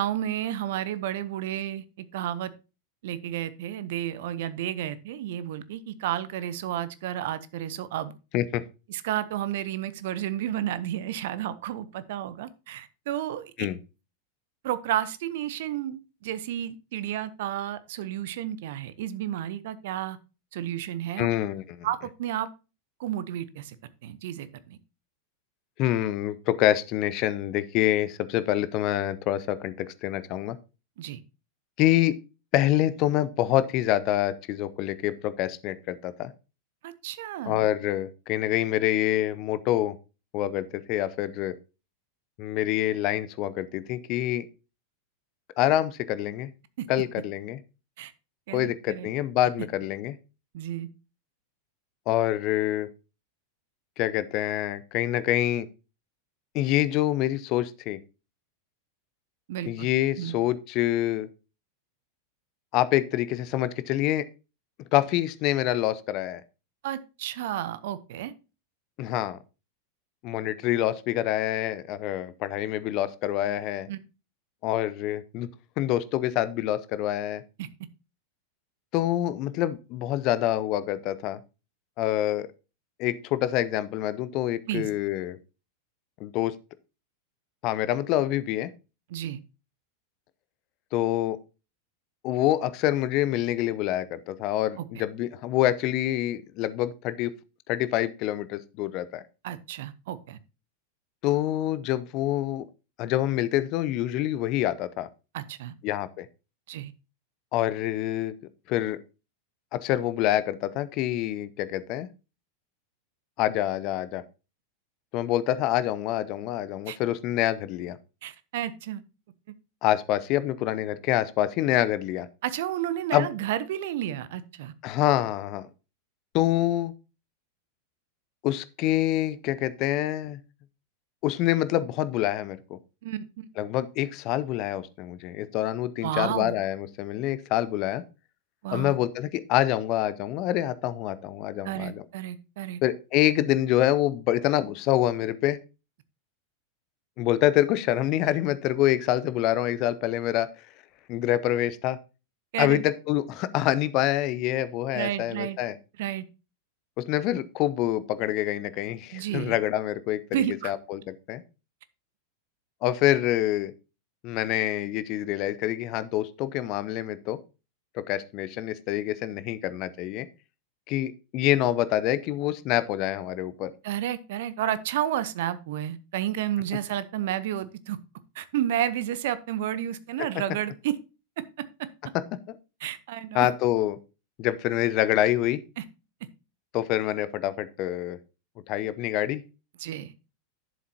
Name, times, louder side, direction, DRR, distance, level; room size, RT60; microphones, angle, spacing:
voice 1, 0.0-2.5 3.0-8.1 8.9-13.5 14.6-20.2 20.5-21.3 21.8-22.5 23.0-23.8 24.0-24.8 31.0-31.2 36.8-37.7 46.8-46.9 48.0-48.1 48.5-49.1 50.5-50.9 59.5-59.9 60.2-60.3 66.8-68.3 73.9-74.0 77.6-77.7 84.7-84.9 89.1-89.4 94.8-94.9 99.4-100.4 105.3-105.7 106.7-106.9 116.9-117.0 118.2-119.0 122.4-124.7 133.0-133.5 136.0-136.5 138.6-139.0 141.6-142.8 152.5-152.8 154.9-155.6 156.0-156.2 159.1-159.6 160.3-160.7 173.8-178.0 178.3-181.0 181.6-181.7 182.8-183.5 185.8-185.9 189.8-190.1, right 12 dB, 55° right, 15 dB, 0.8 m, -31 dB
voice 2, 21.2-21.9 25.8-30.6 31.8-32.1 32.5-36.3 37.4-39.9 40.3-41.5 42.4-44.5 45.6-46.5 46.9-47.6 48.5-50.2 52.1-52.9 54.0-55.7 56.5-58.0 59.7-61.3 62.7-64.3 64.9-66.4 69.0-69.4 70.2-73.9 74.6-75.5 75.8-77.4 78.9-81.4 82.0-82.5 83.0-85.4 86.2-86.6 87.6-88.7 90.9-91.4 92.2-97.3 97.7-99.2 101.2-102.6 103.0-105.1 105.8-106.3 107.5-108.3 108.7-109.0 109.7-112.1 113.4-114.2 115.1-118.0 119.8-122.3 123.1-123.3 124.8-125.7 126.3-126.9 128.4-130.4 131.2-132.8 133.6-138.0 138.7-142.0 142.8-145.6 147.2-150.5 151.1-152.0 152.6-155.8 157.0-160.2 160.6-161.4 162.8-163.7 164.2-167.4 167.9-170.3 170.9-173.7 183.3-184.0 184.4-185.6 186.7-188.2 188.7-189.4, left 13 dB, 40° left, 15 dB, 0.7 m, -26 dB
11.5 x 7.4 x 2.9 m, 0.30 s
figure-of-eight pair, 90°, 0 cm